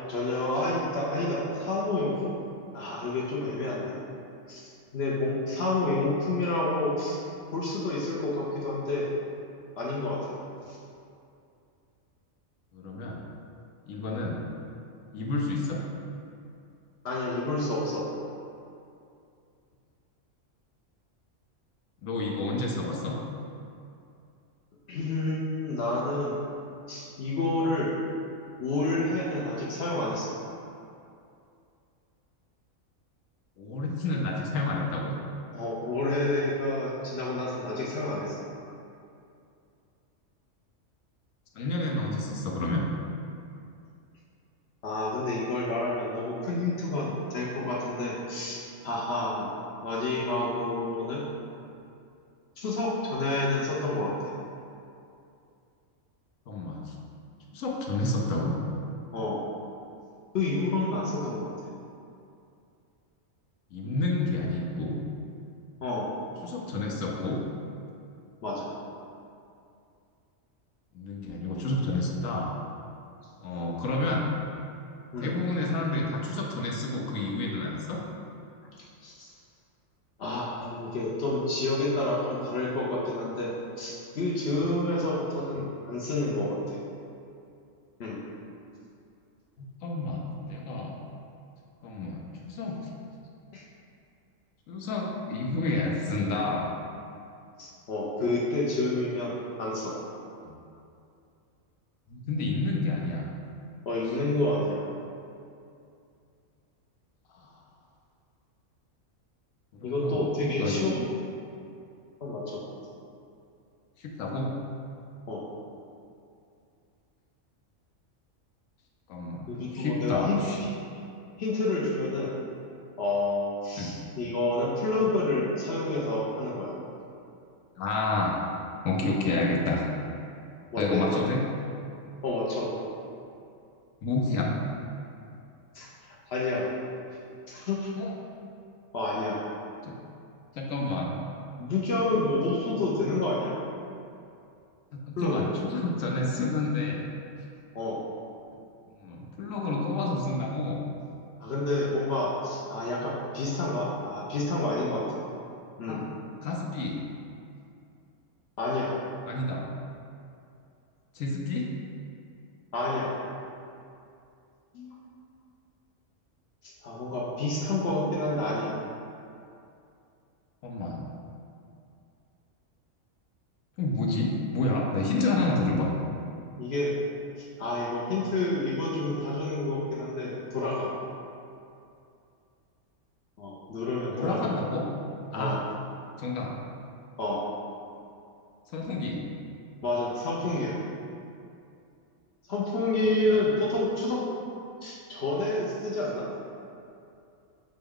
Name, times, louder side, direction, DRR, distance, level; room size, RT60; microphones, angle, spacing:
voice 1, 0.1-2.4 2.7-4.0 4.5-7.2 7.5-9.1 9.8-10.3 10.7-10.8 17.0-18.1 24.9-26.4 26.9-27.9 28.6-30.4 35.5-38.4 44.8-49.5 49.8-51.2 52.6-54.3 59.1-59.4 60.3-61.5 65.8-66.1 68.4-68.7 75.1-75.4 79.0-79.3 80.2-86.8 88.0-88.2 93.5-93.6 97.6-100.0 103.9-104.8 109.8-111.1 112.2-112.7 115.3-115.5 119.5-120.4 120.7-120.8 121.4-122.3 123.0-126.7 130.7-131.0 132.2-132.7 135.7-135.9 136.3-136.7 137.5-137.9 138.9-139.4 141.6-143.6 145.2-145.4 147.7-148.1 151.4-155.0 155.8-156.0 158.6-159.0 162.7-163.1 164.7-165.1 166.6-168.8 176.6-177.0 177.4-180.9 183.4-184.5 185.3-185.6 187.2-187.4 189.8-190.8 192.5-194.2 194.8-196.3, left 2 dB, 60° left, -4 dB, 0.8 m, -29 dB
voice 2, 12.7-13.2 13.9-14.5 15.1-15.8 22.0-23.2 33.6-35.2 41.5-42.9 56.5-56.9 57.5-58.6 63.7-65.0 66.4-67.4 70.9-72.5 73.4-74.3 75.2-78.0 84.7-84.8 89.6-91.0 91.8-92.2 92.5-92.9 94.7-96.7 100.4-100.6 102.1-103.2 107.3-107.5 109.7-110.9 114.0-114.6 119.1-120.6 123.8-124.0 127.8-128.5 128.8-129.9 130.8-131.5 134.0-134.6 138.0-138.1 139.8-140.0 140.6-141.2 144.9-147.0 149.0-150.8 155.9-156.0 156.4-157.0 159.3-159.6 161.1-161.7 170.6-171.0 173.8-175.9 184.1-184.9 185.3-185.6 186.2-186.5 188.7-189.2, left 2 dB, 80° left, -1 dB, 1.0 m, -29 dB
6.2 x 2.3 x 3.5 m, 2.5 s
omnidirectional pair, 1.4 m